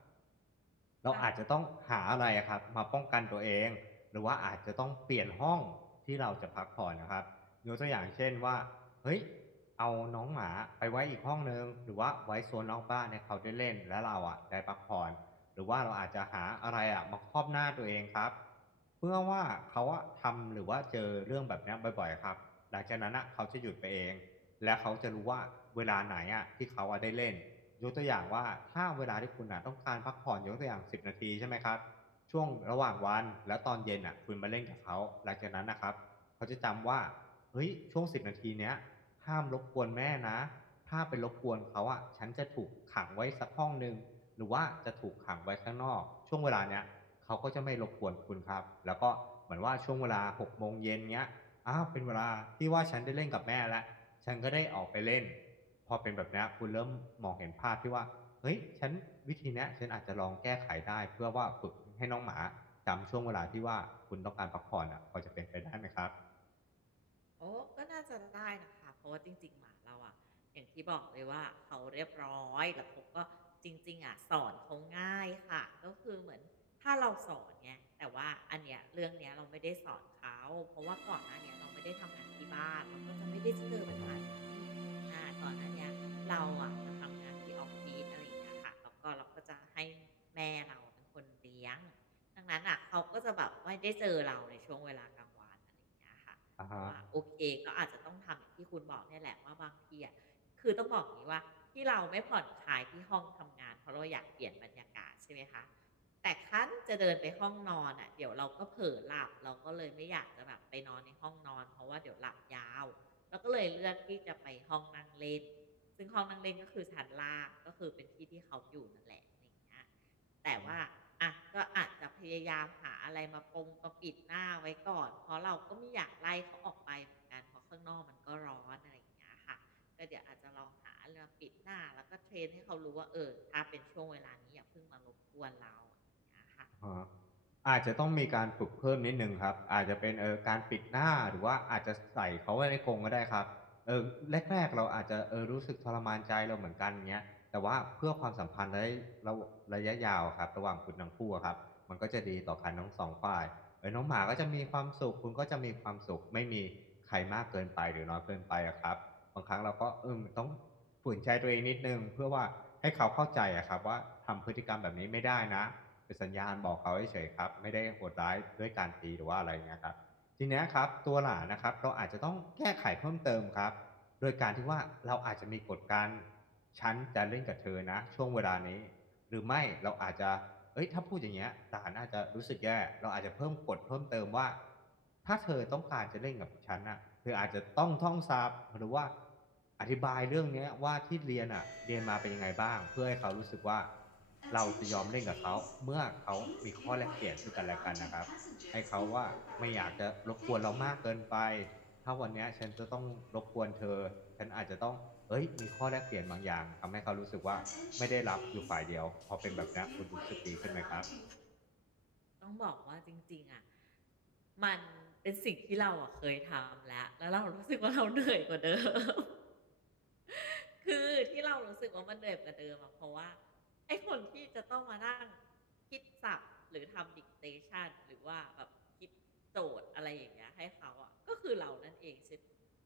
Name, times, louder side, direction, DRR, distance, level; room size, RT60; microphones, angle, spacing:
voice 1, 1.0-3.8 4.1-5.7 6.1-7.3 7.6-8.7 9.0-9.3 9.8-15.2 15.6-18.3 19.0-22.4 22.7-24.2 24.6-25.5 25.7-27.4 27.8-31.8 32.3-35.9 36.4-37.1 37.5-38.8 39.2-40.5 40.9-44.0 44.4-46.8 47.3-49.2 49.5-51.3 51.6-53.8 54.3-55.3 55.9-58.1 58.4-61.5 62.0-62.5 62.9-66.1 84.0-84.2 96.6-96.9 136.8-137.1 137.6-143.5 143.9-147.2 147.5-151.6 151.9-153.5 153.8-156.7 157.1-159.0 159.3-160.6 161.0-162.5 162.8-165.7 166.2-169.9 170.4-173.7 174.2-176.2 176.7-178.9 179.3-180.4 180.8-184.6 185.3-187.0 187.2-189.1 189.8-193.9 194.5-198.3 198.7-199.3 199.6-201.7 202.1-205.0 205.3-207.6 208.0-211.0, left 2 dB, 15° left, 8 dB, 1.0 m, -37 dB
voice 2, 67.4-70.1 70.5-72.8 73.1-73.3 73.6-76.5 76.8-82.2 82.5-84.2 84.5-84.6 85.1-85.9 86.3-88.7 89.0-90.1 90.3-90.9 91.1-91.9 92.4-95.6 96.1-96.3 96.7-100.1 100.6-101.4 101.7-105.7 106.2-112.9 113.3-115.4 116.0-117.5 117.8-117.9 118.3-119.2 119.7-119.8 120.4-120.9 121.2-127.4 127.7-129.6 130.0-130.7 131.0-132.0 132.3-135.9 136.3-136.7 212.4-213.6 214.6-219.3 220.3-223.4 223.9-225.3 225.9-226.4 226.7-227.1 227.4-228.7 229.5-232.4, right 4 dB, 40° right, 11 dB, 0.8 m, -41 dB
sound 1, 80.8-88.6, right 2 dB, 25° right, 1.0 m, -46 dB
sound 2, 191.5-211.4, left 3 dB, 90° left, 2.4 m, -49 dB
20.5 x 18.5 x 8.2 m, 1.2 s
head